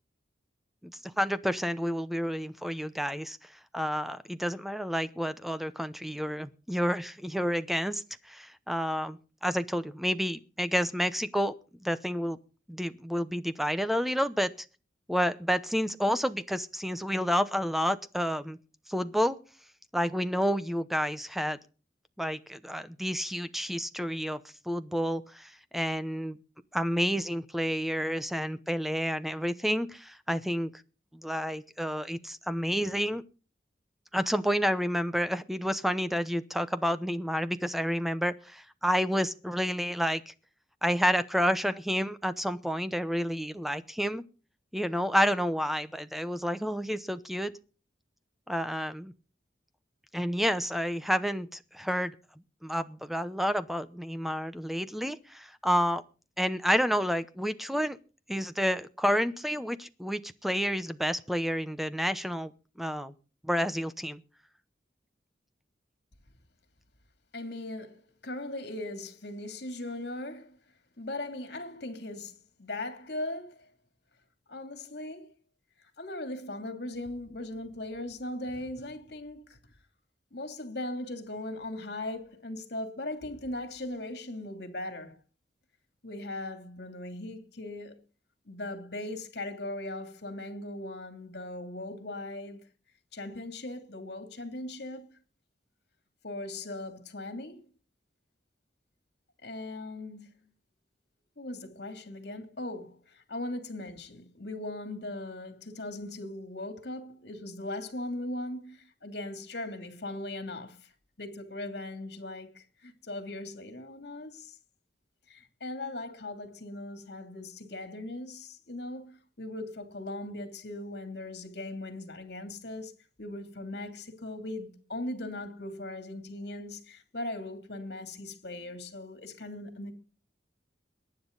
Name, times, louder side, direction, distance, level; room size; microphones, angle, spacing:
voice 1, 0.8-11.5 11.8-12.4 12.7-14.7 15.1-18.6 18.9-19.4 19.9-21.6 22.2-24.4 24.7-26.4 26.7-30.7 31.1-33.2 34.1-40.3 40.8-44.2 44.7-47.5 48.5-49.1 50.1-52.1 52.6-56.0 56.4-58.0 58.3-62.5 62.8-63.1 63.4-64.2, equal, ahead, 0.8 m, -30 dB
voice 2, 67.3-70.6 71.0-73.7 74.5-75.3 76.0-79.6 80.3-85.2 86.0-88.0 88.4-92.6 93.1-95.2 96.2-97.7 99.4-100.5 101.4-110.9 111.2-114.6 115.3-122.9 123.2-129.9, left 1 dB, 65° left, 2.9 m, -39 dB
22.0 x 10.0 x 4.0 m
head